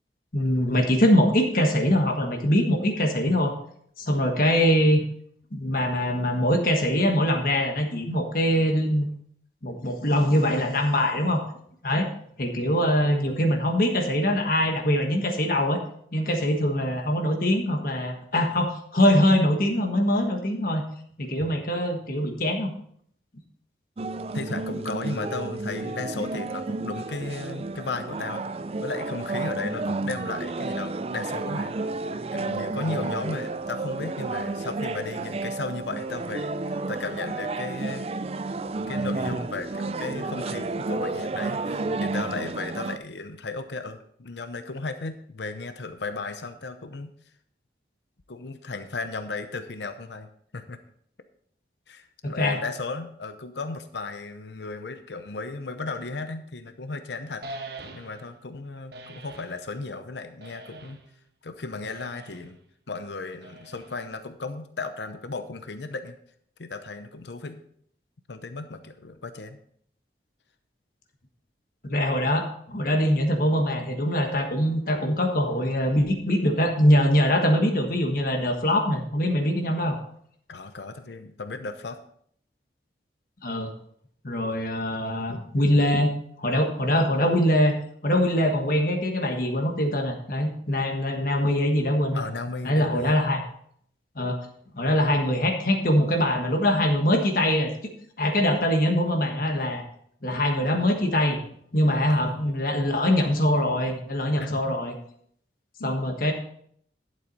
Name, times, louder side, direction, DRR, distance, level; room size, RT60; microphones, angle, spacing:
voice 1, 0.3-3.5 4.0-5.0 5.5-9.1 9.6-11.4 11.8-12.1 12.4-15.8 16.1-20.8 21.2-22.7 52.2-52.6 71.8-80.0 83.4-83.7 84.2-86.1 86.4-87.7 88.0-92.2 92.6-93.4 94.1-94.4 94.7-97.7 98.2-99.8 100.2-101.4 101.7-104.9 105.8-106.3, equal, 50° left, 4 dB, 1.4 m, -23 dB
sound 1, 24.0-43.0, right 3 dB, 35° right, 0.4 m, -31 dB
voice 2, 24.3-28.4 28.8-31.7 32.3-38.1 38.9-47.1 48.3-50.3 50.5-50.8 51.9-57.4 57.9-61.0 61.4-62.6 62.9-66.1 66.6-67.6 68.3-69.6 80.5-82.0 92.1-93.1 102.1-102.4 104.3-104.8 105.8-105.9, left 3 dB, 75° left, 9 dB, 0.8 m, -35 dB
sound 2, 57.4-58.3 58.9-59.6 60.4-61.1 61.9-62.5 63.4-64.1, right 2 dB, 65° right, 1.3 m, -43 dB
12.0 x 7.6 x 4.0 m, 0.65 s
head